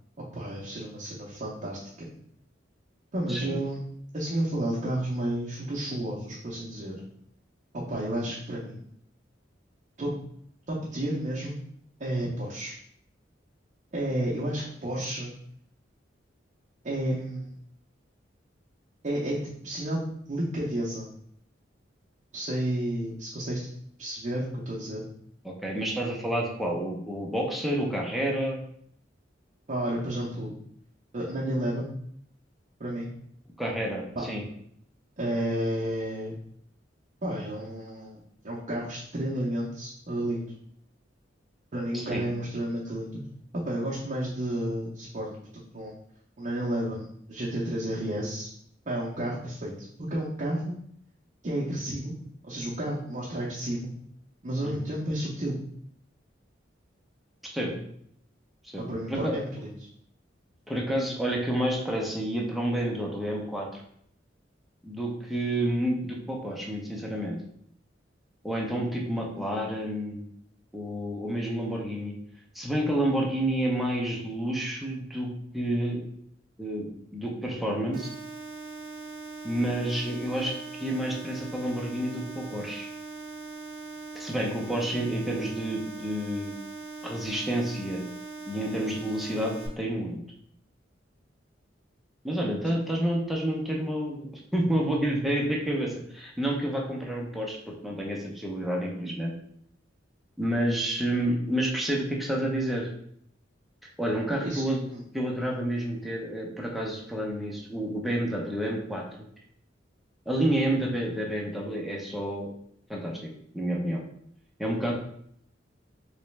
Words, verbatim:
Opa, deve ser uma cena fantástica. Pá, mas Sim. hum, assim a falar de carros mais luxuosos, por assim dizer. Opa, eu acho que para mim, top, top tier mesmo é Porsche. É, eu acho que Porsche é, é, é tipo sinal de delicadeza. Não sei se consegues tipo, perceber o que eu estou a dizer. Ok, mas estás a falar de qual? O, o Boxer, o Carrera? Pá, olha, por exemplo, a nove eleven, para mim, O Carrera, pá, sim. é, pá, é um, é um carro extremamente lindo. Para mim, o carro é Sim. extremamente lindo. Ah, pá, eu gosto mais de, de Sport, portanto, um, um nove eleven G T três R S, pá, é um carro perfeito. Porque é um carro que é agressivo, ou seja, o carro mostra agressivo, mas ao mesmo tempo é subtil. Percebo, Pá, percebo. para mim, Por pá, é acaso, muito lindo. por acaso, olha que eu mais depressa ia para um B M W M quatro do que, do que para o Porsche, muito sinceramente. Ou então tipo McLaren, ou, ou mesmo Lamborghini. Se bem que a Lamborghini é mais luxo do que, eh, do que performance, mas eu acho que ia mais depressa para a Lamborghini do que para o Porsche. Se bem que o Porsche, em em termos de, de resistência e em termos de velocidade, tem muito. Mas olha, tá- estás-me estás-me a meter uma, uma boa ideia na cabeça. Não que eu vá comprar um Porsche, porque não tenho essa possibilidade, infelizmente. Mas, hum, mas percebo o que é que estás a dizer. Olha, um carro que Isso, eu, que eu adorava mesmo ter, eh, por acaso falando nisso, o, o B M W M quatro. A linha M da, B- da B M W é só fantástica, na minha opinião. É um bocado.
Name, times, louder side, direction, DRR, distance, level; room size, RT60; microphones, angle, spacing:
voice 1, 0.3-2.1 3.1-3.8 4.1-7.0 7.7-8.8 10.0-10.1 10.7-11.6 12.0-12.8 13.9-15.3 16.8-17.5 19.0-21.1 22.3-23.7 24.0-25.0 29.7-30.6 31.1-31.9 32.8-33.1 34.2-34.3 35.2-36.4 37.2-40.5 41.7-43.2 43.6-45.9 46.4-48.5 48.9-49.7 50.0-50.7 51.4-52.1 52.4-53.9 54.4-55.6 58.8-59.7 104.4-104.6 104.9-105.0, right 1 dB, 40° right, -5 dB, 0.6 m, -31 dB
voice 2, 25.4-28.6 33.6-34.4 41.9-42.2 54.6-54.9 57.4-57.8 58.7-59.4 60.7-63.8 64.8-67.4 68.4-70.2 70.7-72.2 72.5-76.0 76.6-78.1 79.4-82.9 84.1-86.6 87.0-88.0 88.5-90.2 92.2-97.6 97.8-99.3 100.4-102.9 104.0-104.8 105.1-109.0 110.3-112.5 112.9-113.3 113.5-114.0 114.6-114.9, right 1 dB, ahead, -1 dB, 0.6 m, -29 dB
sound 1, 77.9-89.7, right 3 dB, 75° right, 0.8 m, -41 dB
3.2 x 3.0 x 3.2 m, 0.68 s
head